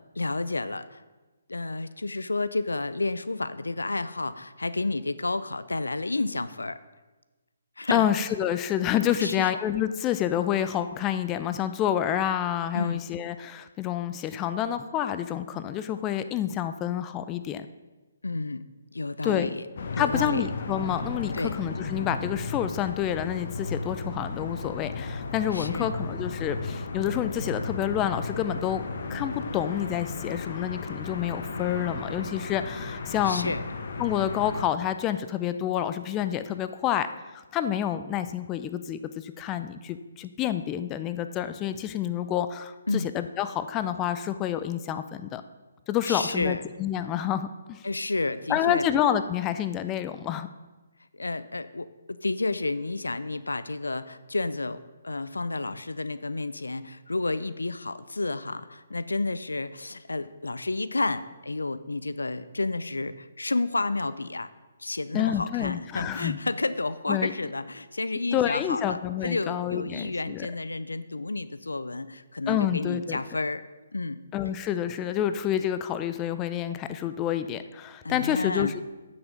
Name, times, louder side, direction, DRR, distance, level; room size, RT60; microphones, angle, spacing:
voice 1, 0.2-1.0 1.5-6.8 7.8-8.1 9.2-9.5 12.7-13.1 18.2-18.6 18.9-19.6 19.9-20.4 21.3-21.6 25.5-25.9 33.2-33.6 42.9-43.1 46.0-46.6 47.8-48.8 51.1-64.5 64.8-73.6 73.9-74.2 78.0-78.8, left 2 dB, 90° left, 14 dB, 0.4 m, -31 dB
voice 2, 7.9-17.7 19.2-19.5 20.0-28.8 29.1-33.6 34.0-45.4 45.9-47.8 48.5-50.5 65.1-66.4 67.1-67.3 68.3-70.5 72.5-73.2 74.3-78.8, left 10 dB, 20° left, 10 dB, 0.4 m, -28 dB
sound 1, 19.8-34.7, left 3 dB, 55° left, 1.0 m, -34 dB
8.9 x 6.3 x 5.1 m, 1.2 s
figure-of-eight pair, 145°, 0 cm